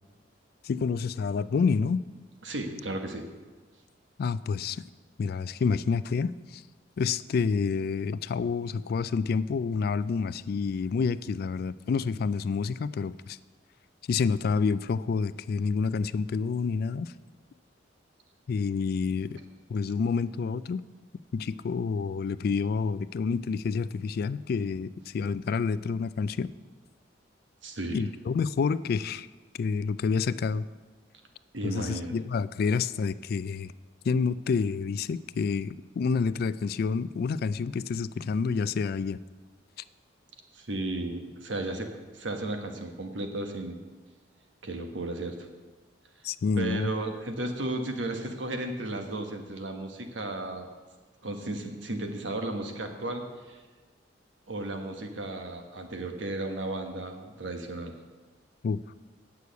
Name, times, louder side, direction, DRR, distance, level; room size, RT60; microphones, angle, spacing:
voice 1, 0.6-2.0 4.2-4.8 5.2-6.6 7.0-13.4 14.1-17.1 18.5-19.4 19.7-20.8 21.3-26.5 27.9-29.3 29.5-30.7 31.6-33.7 34.0-39.2 46.2-46.9 58.6-58.8, left 5 dB, 55° left, 16 dB, 0.3 m, -28 dB
voice 2, 2.4-3.3 27.6-28.1 31.5-32.1 40.5-43.8 44.6-45.4 46.5-50.7 51.2-53.6 54.5-57.9, right 2 dB, 90° right, 5 dB, 1.3 m, -34 dB
8.3 x 6.3 x 8.1 m, 1.3 s
head